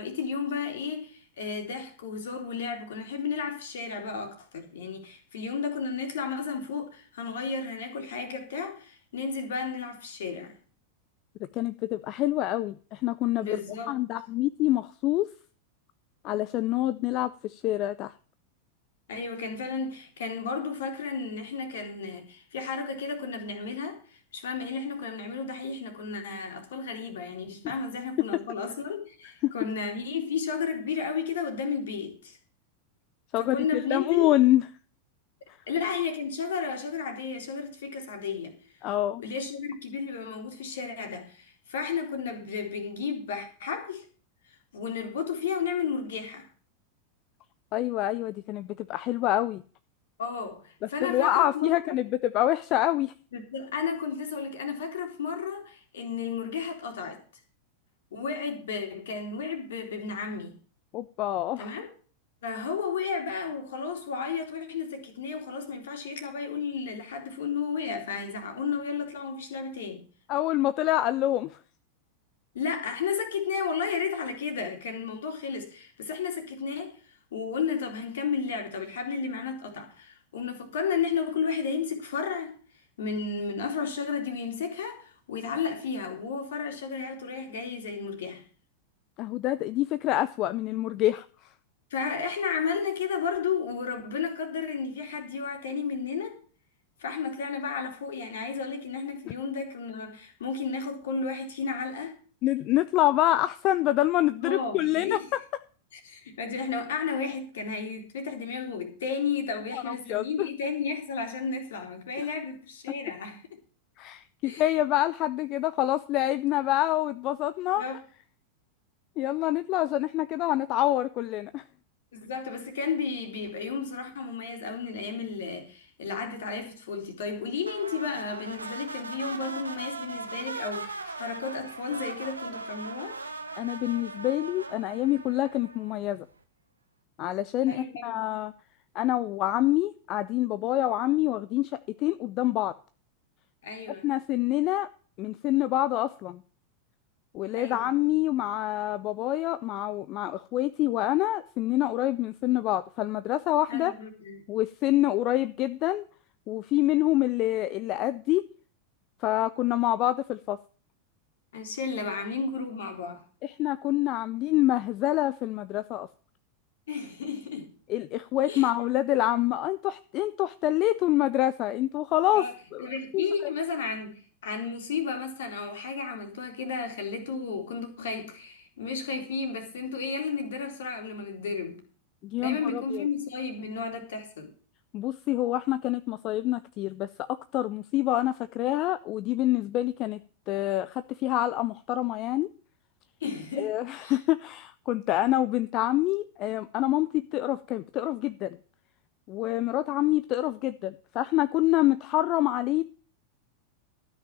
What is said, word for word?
بقيت اليوم بقى ايه، آه، ضحك وهزار ولعب. كنا نحب نلعب في الشارع بقى اكتر يعني. في اليوم ده كنا نطلع مثلا فوق، هنغير هناكل حاجة بتاع، ننزل بقى نلعب في الشارع. ده كانت بتبقى حلوة قوي. احنا كنا بنروح عند بالظبط. عمتي مخصوص علشان نقعد نلعب في الشارع تحت. ايوه كان فعلا. كان برضو فاكره ان احنا كان في حركه كده كنا بنعملها، مش فاهمه ايه اللي احنا كنا بنعمله ده حقيقي. احنا كنا اطفال غريبه يعني، مش فاهمه ازاي احنا كنا اطفال اصلا. كنا ايه، في شجره كبيره قوي كده قدام البيت، شجرة فكنا بننزل. الليمون. لا هي كانت شجره شجره عاديه، شجره فيكس عاديه، اه. اللي هي الشجر الكبير اللي بيبقى موجود في الشارع ده. فاحنا كنا ب- بنجيب حبل ونربطه فيها ونعمل مرجيحه. ايوه ايوه، دي كانت بتبقى حلوة قوي. اه بس فانا فاكره الوقعة في فيها مره، كانت بتبقى وحشة قوي. انا كنت لسه اقول لك، انا فاكره في مره ان المرجحه اتقطعت، وقعت ب... كان وقع ب... بابن عمي. اوبا. تمام. فهو وقع بقى وخلاص وعيط، واحنا سكتناه وخلاص، ما ينفعش يطلع بقى يقول لحد فوق ان هو وقع، فهيزعقوا لنا ويلا اطلعوا مفيش لعب تاني. اول ما طلع قال لهم. لا احنا سكتناه والله، يا ريت على كده كان الموضوع خلص. بس احنا سكتناه وقلنا طب هنكمل لعب، طب الحبل اللي معانا اتقطع. وقمنا فكرنا ان احنا كل واحد هيمسك فرع من من افرع الشجره دي ويمسكها ويتعلق فيها، وهو فرع الشجره ياخده رايح جاي زي المرجحه. اهو ده دي فكرة اسوأ من المرجيحة. فاحنا عملنا كده برضو، وربنا قدر ان في حد يقع تاني مننا. فاحنا طلعنا بقى على فوق. يعني عايزه اقولك ان احنا في اليوم ده كنا ممكن ناخد كل واحد فينا علقه. ن- نطلع بقى احسن بدل ما نتضرب اه كلنا. بعدين احنا وقعنا واحد كان هيتفتح دماغه، التاني طب يا احنا نهار ابيض. مستنيين ايه تاني يحصل عشان نطلع؟ ما كفايه لعب في الشارع. كفاية بقى لحد كده، خلاص لعبنا بقى واتبسطنا. بالظبط. يلا نطلع عشان احنا كده هنتعور كلنا. بالظبط. بس كان بي بيبقى يوم بصراحه مميز قوي من الايام اللي, اللي عدت عليا في طفولتي. طيب قولي لي انت بقى، بالنسبه لك كان في يوم برضه مميز بالنسبه لك، او حركات اطفال زي كده كنتوا بتعملوها؟ انا بالنسبة لي انا ايامي كلها كانت مميزة، علشان احنا ايوه. انا وعمي قاعدين، بابايا وعمي واخدين شقتين قدام بعض. ايوه. احنا سننا من سن بعض اصلا. ولاد ايوه. عمي مع بابايا مع مع اخواتي وانا سننا قريب من سن بعض، فالمدرسة حلو واحدة جدا. والسن قريب جدا. وفي منهم اللي اللي قدي، فكنا مع بعض في الفصل. شله بقى عاملين جروب مع بعض. احنا كنا عاملين مهزلة في المدرسة اصلا. الاخوات مع اولاد العم، انتوا احت- انتوا احتليتوا المدرسة، انتوا خلاص. اه طب احكي مفيش. لي مثلا عن عن مصيبة مثلا او حاجة عملتوها كده خليتوا كنتوا خايف، مش خايفين بس انتوا ايه، يلا نتدرب بسرعة قبل ما نتضرب. يا دايما نهار بيكون ابيض. في مصايب من النوع ده بتحصل. بصي، هو احنا كانت مصايبنا كتير، بس اكتر مصيبة انا فاكراها ودي بالنسبة لي كانت آه، خدت فيها علقة محترمة يعني. آه، كنت انا وبنت عمي. آه، انا مامتي بتقرف، كانت بتقرف جدا، ومرات عمي بتقرف جدا، فاحنا كنا متحرم عليه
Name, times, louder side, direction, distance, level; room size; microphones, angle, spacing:
voice 1, 0.0-10.5 13.4-13.9 19.1-32.4 33.4-34.3 35.7-38.6 39.2-44.0 44.7-46.5 50.2-51.8 53.3-57.2 58.1-60.6 61.6-61.9 62.4-70.0 72.5-77.0 77.3-82.6 83.0-88.4 91.9-96.4 97.0-102.1 104.4-105.3 105.9-113.4 114.4-114.6 117.8-118.0 122.1-133.2 137.7-138.3 143.6-144.1 147.5-147.9 153.7-154.4 161.5-163.2 166.9-167.7 168.4-168.7 172.3-172.5 172.8-181.8 182.4-184.5 193.2-194.2, left 5 dB, 60° left, 2.8 m, -33 dB
voice 2, 11.4-13.6 13.9-15.3 16.2-18.1 27.6-27.8 29.4-29.5 33.3-34.6 38.8-39.2 47.7-49.6 51.0-53.1 60.9-61.7 70.3-71.6 89.2-91.3 102.4-105.4 109.7-110.5 112.2-112.3 114.0-117.8 119.2-121.6 133.6-136.2 137.2-138.5 138.9-142.7 144.0-144.9 145.2-146.4 147.3-153.9 154.5-156.0 156.5-158.4 159.2-160.6 163.4-166.1 167.9-172.5 172.7-172.9 173.1-173.2 182.2-183.1 184.9-187.1 187.5-190.2 190.5-192.5 193.6-198.6 199.3-202.8, left 15 dB, 40° left, 0.5 m, -26 dB
sound 1, 127.6-136.1, right 3 dB, 80° right, 1.1 m, -39 dB
13.0 x 5.9 x 7.2 m
figure-of-eight pair, 90°, 0 cm